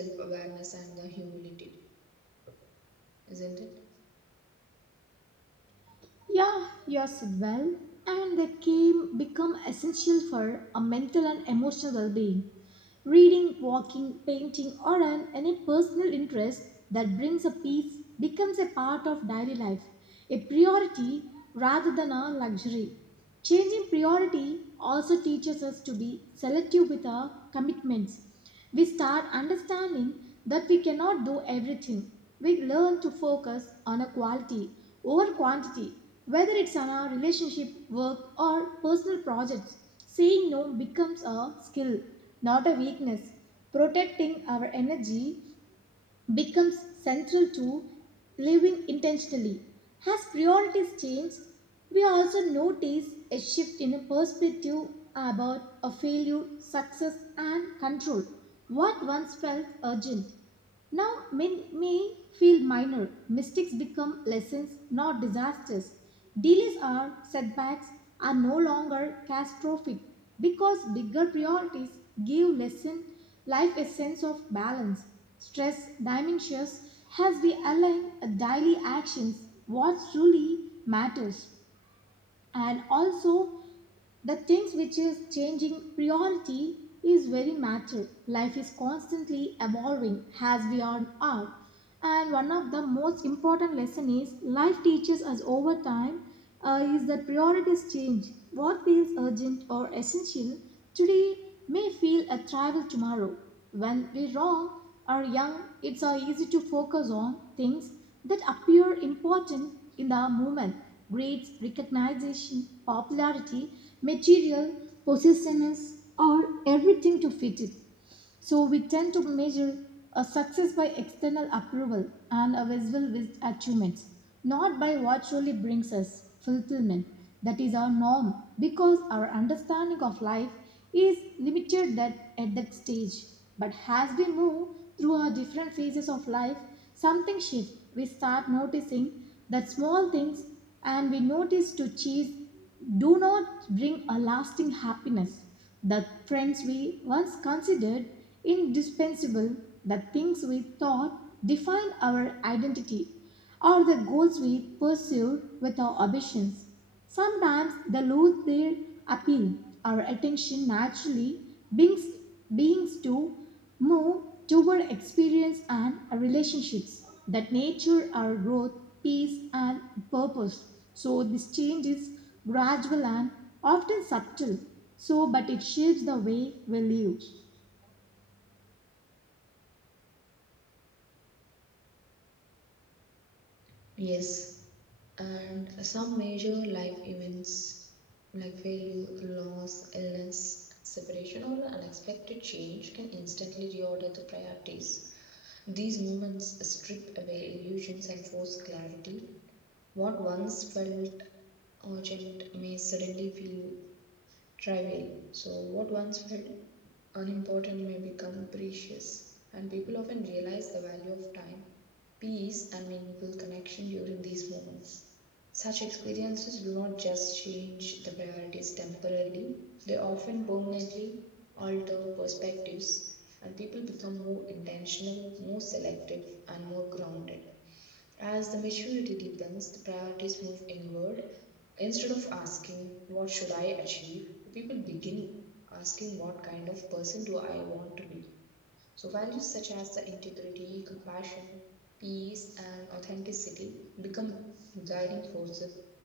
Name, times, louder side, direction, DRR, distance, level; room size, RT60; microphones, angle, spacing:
voice 1, 0.0-1.7 3.3-3.7 184.0-184.5 185.2-187.8 188.3-199.3 199.9-201.1 201.8-203.8 204.6-206.6 207.1-209.2 209.5-211.6 212.2-215.0 215.5-221.2 221.5-231.4 231.8-235.3 235.7-238.3 239.0-241.6 242.0-245.7, right 2 dB, 45° right, 6 dB, 6.3 m, -37 dB
voice 2, 6.3-7.8 8.1-12.4 12.7-16.6 16.9-17.9 18.2-22.9 23.4-28.2 28.4-30.2 30.5-32.0 32.4-34.7 35.0-35.9 36.3-39.7 40.1-42.0 42.4-43.2 43.7-45.4 46.3-47.8 48.4-49.6 50.0-51.4 51.9-58.2 58.7-60.2 60.9-65.9 66.4-67.8 68.2-70.0 70.4-71.9 72.2-73.0 73.5-75.0 75.4-79.4 79.7-80.6 80.9-81.5 82.5-83.5 84.2-86.7 87.0-91.5 92.0-96.2 96.6-100.6 100.9-101.4 101.7-103.4 103.7-104.7 105.1-107.9 108.2-109.7 110.0-110.7 111.1-114.7 115.1-115.9 116.2-117.7 118.1-119.8 120.1-124.0 124.4-126.1 126.4-127.1 127.4-133.2 133.6-134.7 135.0-139.1 139.5-140.4 140.8-142.3 142.8-148.1 148.4-151.1 151.4-153.1 153.4-156.6 157.1-158.8 159.1-159.6 159.8-161.4 161.7-162.1 162.5-163.3 163.8-164.2 164.5-168.7 169.0-169.8 170.1-170.6 171.0-172.1 172.4-173.4 173.6-174.6 175.0-177.3, right 2 dB, 25° right, 10 dB, 1.1 m, -27 dB
30.0 x 24.5 x 7.2 m, 0.80 s
head